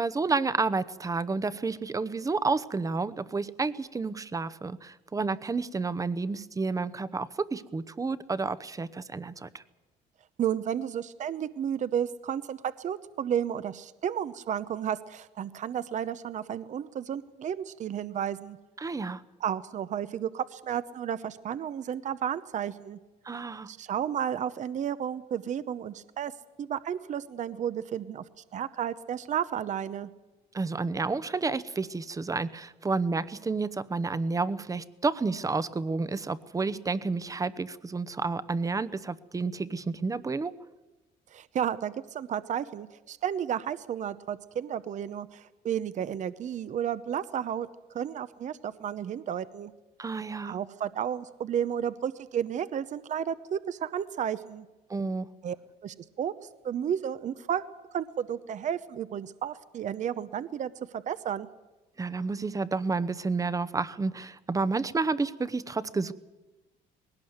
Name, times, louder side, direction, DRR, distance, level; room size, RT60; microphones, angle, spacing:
voice 1, 0.0-9.6 18.8-19.2 23.3-23.7 30.5-40.5 50.0-50.6 54.9-55.3 62.0-66.1, right 4 dB, 20° right, 14 dB, 0.9 m, -30 dB
voice 2, 10.4-18.6 19.4-23.0 23.7-26.3 26.6-28.2 28.5-30.1 41.3-47.7 47.9-49.7 50.4-54.7 55.4-55.6 55.8-56.3 56.6-57.7 57.9-61.5, right 9 dB, 45° right, 14 dB, 0.8 m, -32 dB
20.0 x 17.5 x 8.0 m, 1.1 s
cardioid pair, 110°, 17 cm